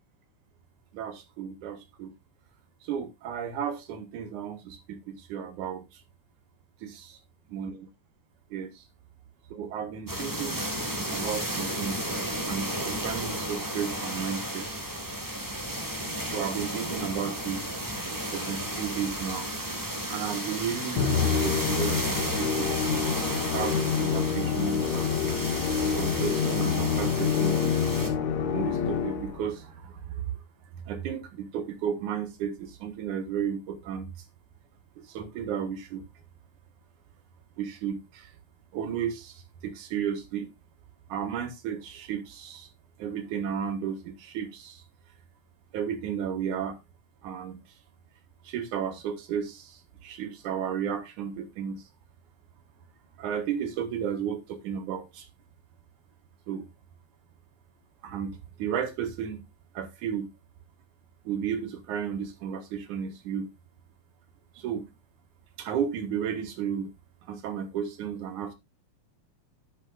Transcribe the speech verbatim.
That's cool. That's cool. So I have some things I want to speak with you about this morning. Yes. So I've been thinking about something and I'm trying to upgrade my mindset. So I've been thinking about it for some few days now. And I've been really have conversations and reflection and reflection on this topic because I think the topic of mindset is something that is very important. It's something that we should we should always take seriously. Our mindset shapes everything around us. It shapes everything that we are and shapes our success, shapes our reaction to things. And I think it's something that's worth talking about. So and the right person I feel will be able to carry on this conversation is you. So I hope you'll be ready to answer my questions and have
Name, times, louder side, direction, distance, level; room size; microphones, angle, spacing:
voice 1, 0.9-2.1 2.8-6.0 6.8-7.2 7.5-7.9 8.5-8.8 9.5-10.6 11.1-12.0 12.5-14.7 16.3-17.7 18.3-19.5 20.1-23.1 23.5-25.1 26.0-27.8 28.5-30.2 30.9-34.1 35.0-36.0 37.6-38.3 38.7-40.5 41.1-42.7 43.0-44.8 45.7-46.8 47.2-47.6 48.4-51.8 53.2-55.3 56.5-56.7 58.0-59.4 59.7-60.3 61.3-63.5 64.6-64.9 65.6-66.9 67.3-68.5, right 8 dB, 80° right, 2.8 m, -33 dB
sound 1, 10.1-28.1, right 1 dB, 20° right, 0.5 m, -33 dB
Musical instrument, 21.0-29.5, left 7 dB, 70° left, 2.4 m, -27 dB
10.5 x 8.4 x 2.4 m
omnidirectional pair, 3.5 m